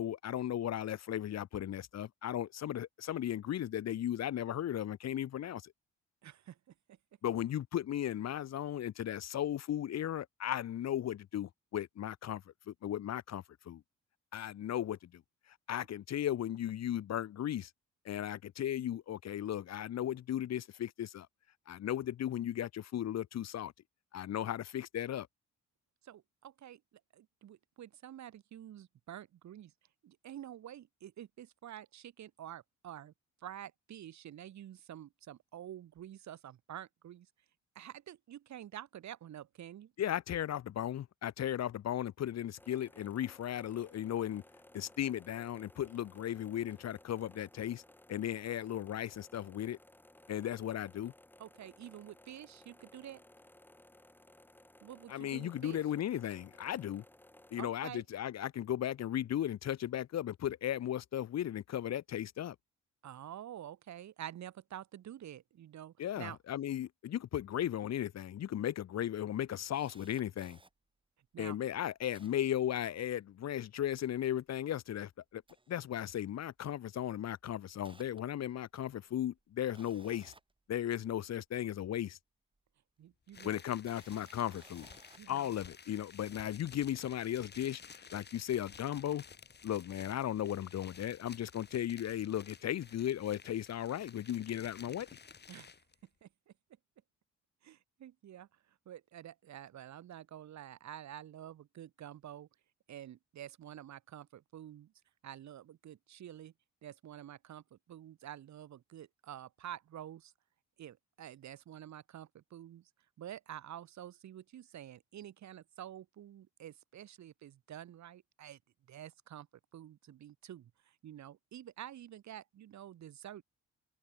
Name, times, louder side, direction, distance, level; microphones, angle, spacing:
voice 1, 0.0-5.7 7.2-13.8 14.3-15.2 15.7-17.7 18.0-21.3 21.7-23.7 24.1-25.3 40.0-44.4 44.7-47.8 48.1-49.8 50.3-51.1 55.1-57.0 57.5-62.5 66.0-70.6 71.4-75.4 75.7-80.3 80.7-82.2 83.4-84.9 85.3-89.2 89.6-95.1, left 11 dB, 60° left, 1.2 m, -36 dB
voice 2, 6.2-7.0 26.0-29.7 30.0-33.1 33.4-37.3 37.7-39.9 51.4-53.2 54.8-55.8 57.6-58.0 63.0-66.4 71.3-71.6 83.0-83.6 85.2-85.6 95.5-95.7 96.2-96.5 97.6-102.5 102.9-104.9 105.2-106.5 106.8-110.3 110.8-112.9 113.2-118.6 118.9-119.5 119.7-123.4, right 11 dB, 65° right, 2.3 m, -49 dB
sound 1, 42.6-57.6, left 1 dB, 5° left, 2.3 m, -60 dB
Camera, 68.1-68.2 68.5-68.6 69.1-70.7 71.3-71.4 71.7-73.3 73.7-74.9 75.3-76.5 76.7-77.0 77.4-81.5 82.5-82.6 83.6-85.4 86.0-86.1, right 3 dB, 15° right, 2.5 m, -62 dB
sound 2, 83.3-95.9, left 6 dB, 35° left, 1.8 m, -55 dB
cardioid pair, 90°, 30 cm